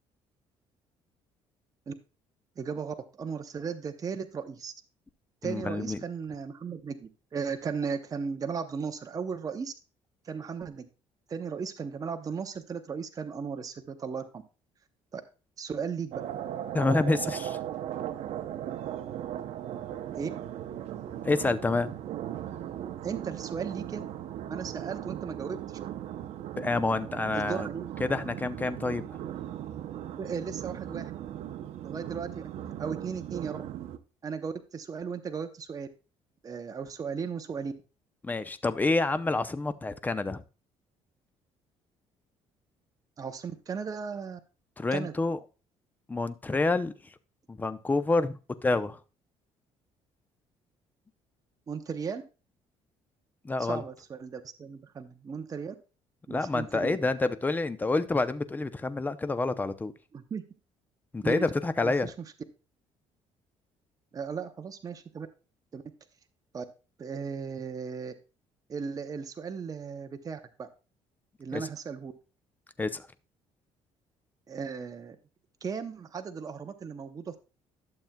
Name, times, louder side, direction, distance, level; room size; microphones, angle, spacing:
voice 1, 2.6-4.7 5.4-9.7 10.3-10.9 11.3-14.4 15.1-15.2 15.6-16.1 20.2-20.3 23.0-24.1 24.5-25.6 27.3-27.9 30.2-31.1 31.8-32.4 32.8-33.6 34.2-35.9 36.4-37.7 43.2-44.4 44.9-45.1 51.7-52.2 53.6-55.7 56.3-57.0 60.1-60.4 61.2-61.5 61.8-62.1 64.1-65.3 65.7-65.8 66.5-66.6 67.0-68.1 68.7-70.7 71.4-72.1 74.5-75.2 75.6-77.4, right 6 dB, 30° right, 0.7 m, -36 dB
voice 2, 5.4-6.0 16.7-17.6 21.2-21.9 26.6-27.7 28.0-29.0 38.2-40.4 44.8-45.4 46.1-46.9 47.5-48.4 48.6-49.0 53.4-53.8 56.3-59.9 61.1-62.1 71.5-71.7 72.8-73.1, left 3 dB, 15° left, 0.6 m, -28 dB
sound 1, 16.1-34.0, right 11 dB, 65° right, 0.7 m, -38 dB
12.0 x 7.1 x 2.3 m
cardioid pair, 115°, 12 cm